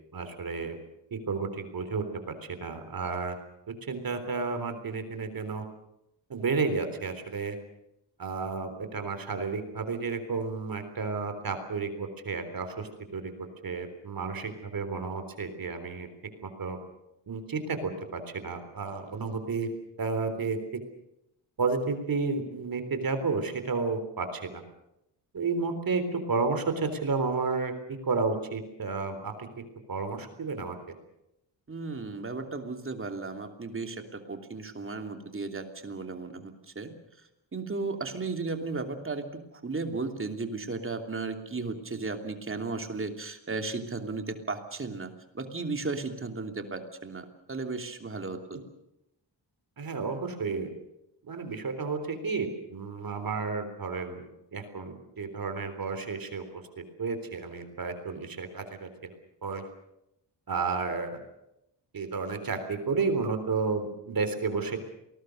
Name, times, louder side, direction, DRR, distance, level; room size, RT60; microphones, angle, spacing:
voice 1, 0.1-0.8 1.1-2.0 2.4-3.4 3.9-5.6 6.3-7.6 8.2-13.3 13.6-16.1 16.4-16.8 17.3-19.7 20.0-20.6 21.6-24.6 25.3-29.5 29.9-31.0 49.8-50.7 51.2-56.4 57.0-58.9 59.4-59.6 60.5-61.2 61.9-64.8, right 4 dB, 50° right, 8 dB, 3.8 m, -31 dB
voice 2, 31.7-36.9 37.5-48.6, right 3 dB, 30° right, 5 dB, 3.0 m, -35 dB
28.0 x 20.0 x 6.5 m, 0.85 s
wide cardioid pair, 125°, 44 cm